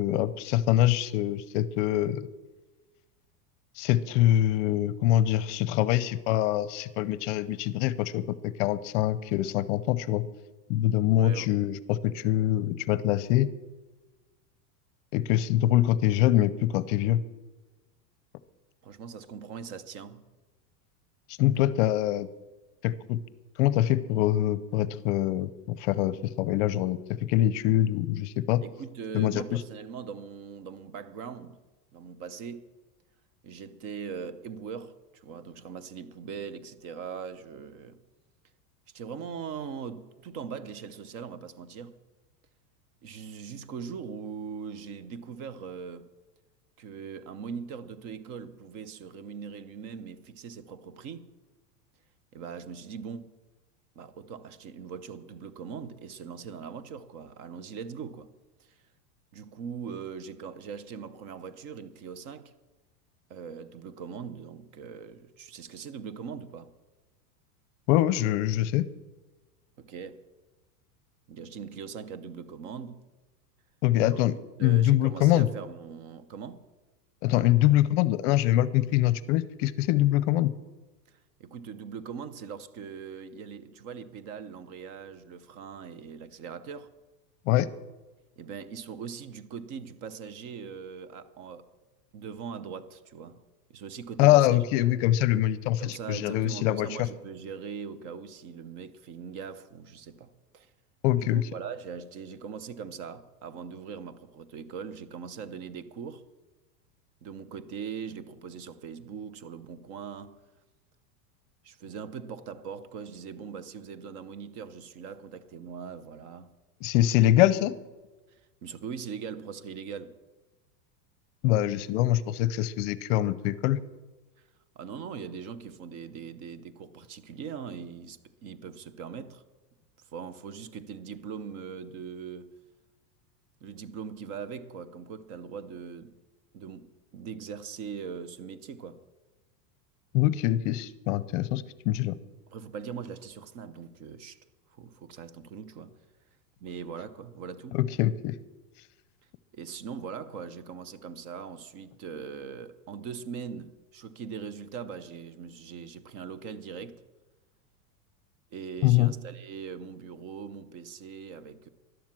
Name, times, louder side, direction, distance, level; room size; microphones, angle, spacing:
voice 1, 0.0-2.3 3.8-10.3 10.7-13.5 15.1-17.2 21.4-22.3 22.8-23.2 23.6-27.0 27.3-28.6 29.1-29.4 67.9-68.9 73.8-75.5 77.2-80.5 87.5-87.7 94.2-96.9 101.0-101.4 116.8-117.8 121.4-123.8 140.1-142.2 147.7-148.4 158.8-159.1, left 14 dB, 50° left, 0.7 m, -24 dB
voice 2, 11.2-11.5 18.8-20.3 28.6-31.6 31.9-32.7 33.4-38.0 38.9-42.0 43.0-46.1 46.8-51.3 52.3-53.3 53.9-58.3 58.6-58.8 59.3-62.5 63.3-66.7 69.8-70.3 71.3-73.0 74.1-74.2 74.6-76.6 81.1-86.9 88.4-91.7 92.1-93.4 93.7-94.6 95.8-100.7 101.1-106.2 107.2-110.4 111.6-116.5 118.3-120.2 124.4-124.5 124.7-129.4 130.0-132.5 133.6-136.1 136.5-139.0 142.5-144.4 144.7-146.0 146.6-147.8 149.5-157.0 158.5-161.7, right 6 dB, 40° right, 0.9 m, -41 dB
12.0 x 11.5 x 7.5 m
supercardioid pair, 145°, 49 cm